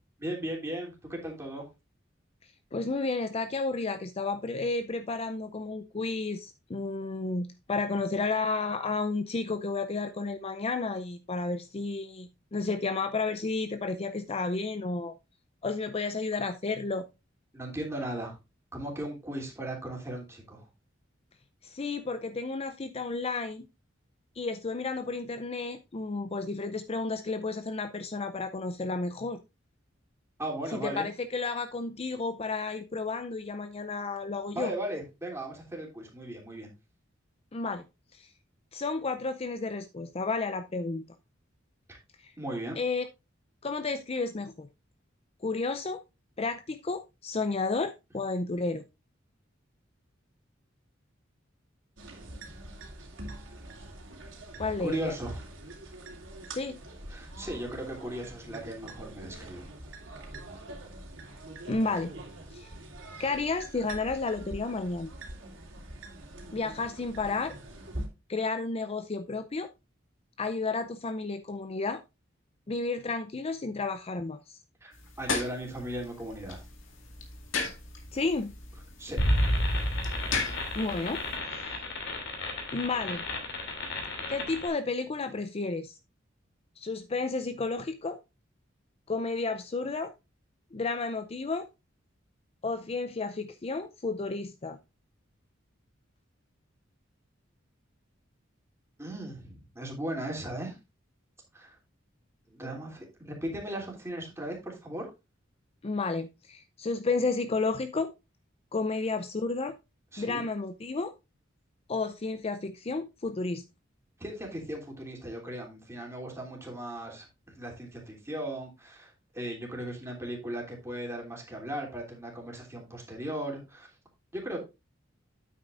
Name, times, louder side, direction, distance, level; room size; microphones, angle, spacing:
voice 1, 0.2-1.7 17.5-18.3 18.7-20.7 30.4-31.1 34.5-36.7 41.9-42.0 42.4-42.8 54.8-55.4 57.1-59.7 74.8-76.6 79.0-79.2 99.0-100.8 101.5-101.8 102.5-105.1 110.1-110.4 114.2-123.9 124.3-124.6, right 1 dB, 15° right, 3.0 m, -37 dB
voice 2, 2.7-15.1 15.6-17.1 21.6-23.7 24.4-29.4 30.7-34.7 37.5-37.8 38.1-38.3 38.7-41.0 42.2-42.3 42.8-43.1 43.6-44.7 45.4-46.0 46.4-48.8 54.6-55.2 56.5-56.8 61.7-62.1 62.5-62.7 63.2-65.1 66.5-67.5 68.3-69.7 70.4-72.0 72.7-74.6 78.1-78.5 80.7-81.2 82.7-83.2 84.3-85.9 86.8-88.2 89.1-90.1 90.7-91.7 92.6-94.8 105.8-108.1 108.7-109.8 110.2-111.1 111.9-113.6, left 3 dB, 30° left, 0.5 m, -32 dB
sound 1, 52.0-68.1, right 1 dB, 80° right, 2.7 m, -44 dB
sound 2, 74.9-81.4, left 4 dB, 80° left, 2.1 m, -37 dB
sound 3, 79.2-84.7, left 1 dB, 65° left, 3.0 m, -31 dB
9.2 x 8.4 x 2.5 m
head